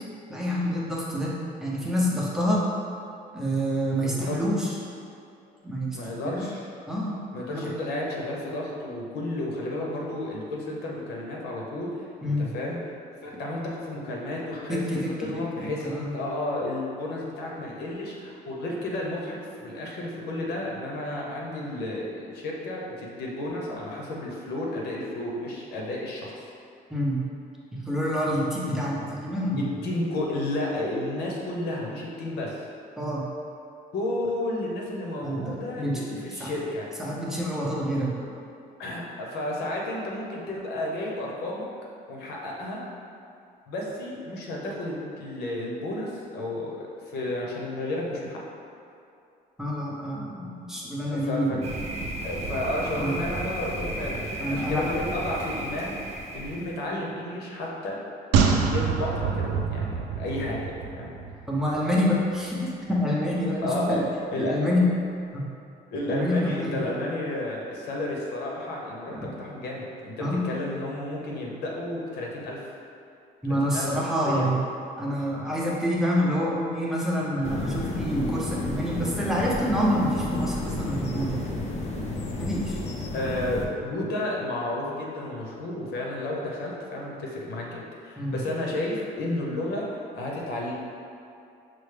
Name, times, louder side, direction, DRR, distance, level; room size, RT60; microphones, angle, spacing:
voice 1, 0.3-2.6 3.3-4.8 5.6-6.4 6.9-7.2 7.5-7.7 12.2-12.4 14.7-16.1 26.9-27.3 27.7-29.6 33.0-33.3 35.2-36.5 37.0-38.2 49.6-51.7 53.0-53.2 54.4-54.9 61.5-64.1 64.4-64.9 65.3-65.5 66.1-66.9 69.1-69.3 70.2-70.4 73.4-74.6 75.0-81.6 82.4-82.8 88.2-88.4, equal, 5° right, -6 dB, 0.7 m, -27 dB
voice 2, 4.0-4.4 5.9-6.7 7.3-12.1 12.5-12.8 13.2-26.4 29.8-32.6 33.9-36.9 38.8-41.7 42.1-42.8 43.7-48.4 51.1-51.6 52.2-58.0 58.5-61.1 63.6-64.6 65.9-72.6 73.5-73.9 74.2-74.5 83.1-90.7, left 1 dB, 75° left, -2 dB, 0.9 m, -32 dB
Thunder, 51.6-56.9, right 1 dB, 40° right, 0.6 m, -34 dB
sound 1, 58.3-61.8 62.1-62.2, right 5 dB, 90° right, 0.4 m, -26 dB
sound 2, 77.4-83.7, left 2 dB, 40° left, 0.5 m, -31 dB
6.0 x 2.0 x 3.3 m, 2.6 s
cardioid pair, 110°, 17 cm